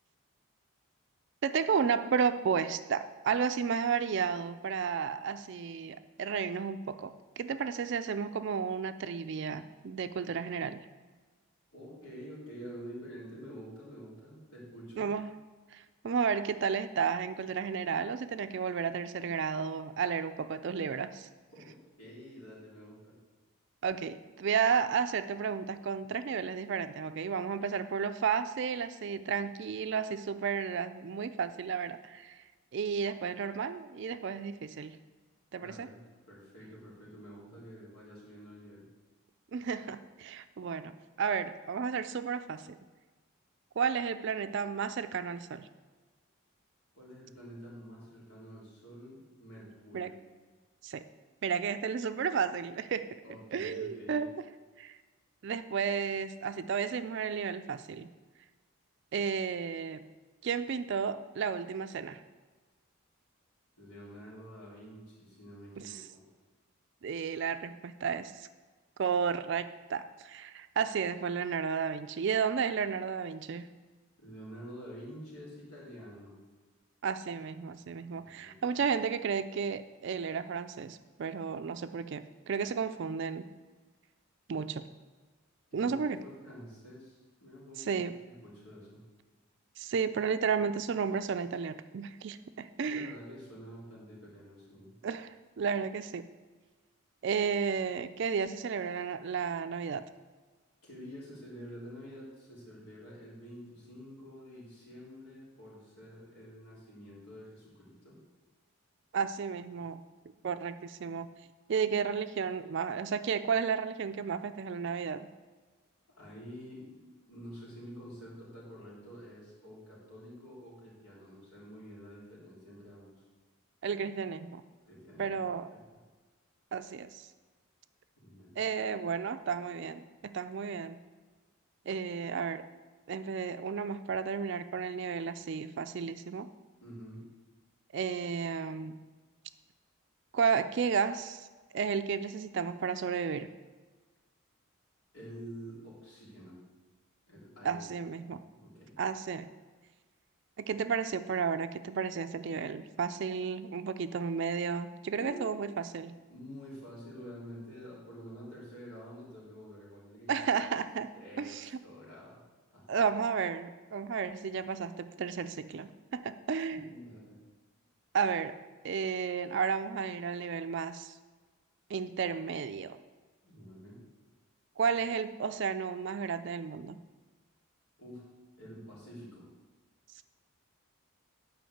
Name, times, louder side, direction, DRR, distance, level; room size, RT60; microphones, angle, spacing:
voice 1, 1.4-10.8 15.0-15.3 15.7-21.1 23.8-32.4 32.7-35.0 35.5-35.9 39.5-42.8 43.8-45.7 49.9-50.1 50.8-51.0 51.4-53.1 53.5-54.3 54.8-55.0 55.4-58.1 59.1-60.0 60.4-62.2 65.8-66.0 67.0-68.5 69.0-73.7 77.0-83.5 84.5-84.9 85.7-86.2 87.8-88.2 89.8-93.1 95.0-96.3 97.2-100.0 109.1-110.0 110.4-111.3 111.7-115.3 123.8-124.6 125.2-125.7 126.7-127.3 128.6-131.0 131.9-132.6 133.1-136.5 137.9-139.0 140.3-141.5 141.7-143.5 147.6-148.4 149.0-149.5 150.6-156.1 160.3-161.7 162.9-166.8 168.1-168.6 168.8-171.1 171.9-173.0 174.8-177.0 180.2-180.3, right 6 dB, 55° right, 11 dB, 0.3 m, -32 dB
voice 2, 11.7-15.1 21.5-23.2 35.6-38.9 46.9-50.2 53.2-54.3 63.8-66.3 74.2-76.4 78.1-78.8 85.7-89.1 92.8-95.0 100.8-108.2 116.2-123.2 124.9-125.8 128.2-128.6 136.8-137.3 145.1-146.6 147.3-147.9 148.5-149.0 155.0-155.5 156.3-160.7 161.1-162.4 162.7-163.1 166.7-167.4 173.4-174.1 178.0-178.3 178.6-179.5, equal, 80° left, -5 dB, 3.8 m, -48 dB
9.2 x 5.1 x 7.8 m, 1.3 s
head